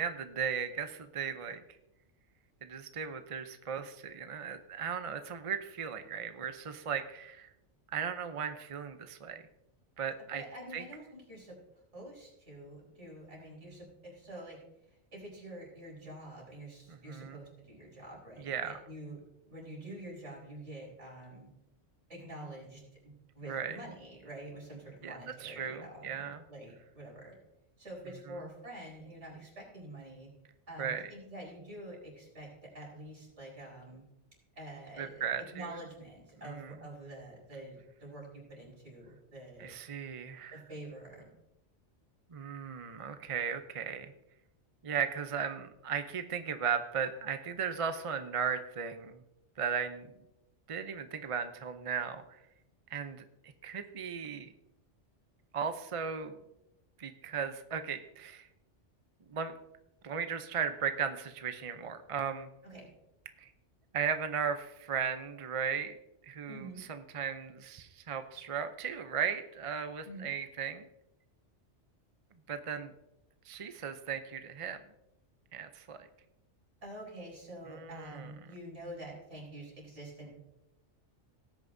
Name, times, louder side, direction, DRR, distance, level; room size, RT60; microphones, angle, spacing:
voice 1, 0.0-1.6 2.6-7.5 7.9-9.4 10.0-10.4 10.7-10.8 16.9-17.4 18.4-18.8 23.5-23.8 25.0-26.4 28.3-28.4 30.8-31.0 35.0-35.7 36.4-36.7 39.6-40.6 42.3-44.1 44.8-49.2 49.6-50.1 50.7-52.4 52.9-54.5 55.5-56.4 57.0-58.5 59.3-59.6 60.0-62.5 63.4-63.5 63.9-65.9 66.2-70.9 72.5-72.9 73.5-74.8 75.5-76.0 77.7-78.3, right 7 dB, 35° right, 9 dB, 0.6 m, -36 dB
voice 2, 10.3-11.6 11.9-14.6 14.9-19.2 19.4-21.5 22.1-22.8 23.3-27.3 27.8-30.3 30.7-34.0 34.5-35.2 35.5-39.7 40.5-41.3 62.6-62.9 66.5-66.8 70.0-70.3 76.8-80.3, right 1 dB, 75° right, -3 dB, 4.9 m, -47 dB
18.0 x 9.5 x 2.7 m, 0.88 s
omnidirectional pair, 1.2 m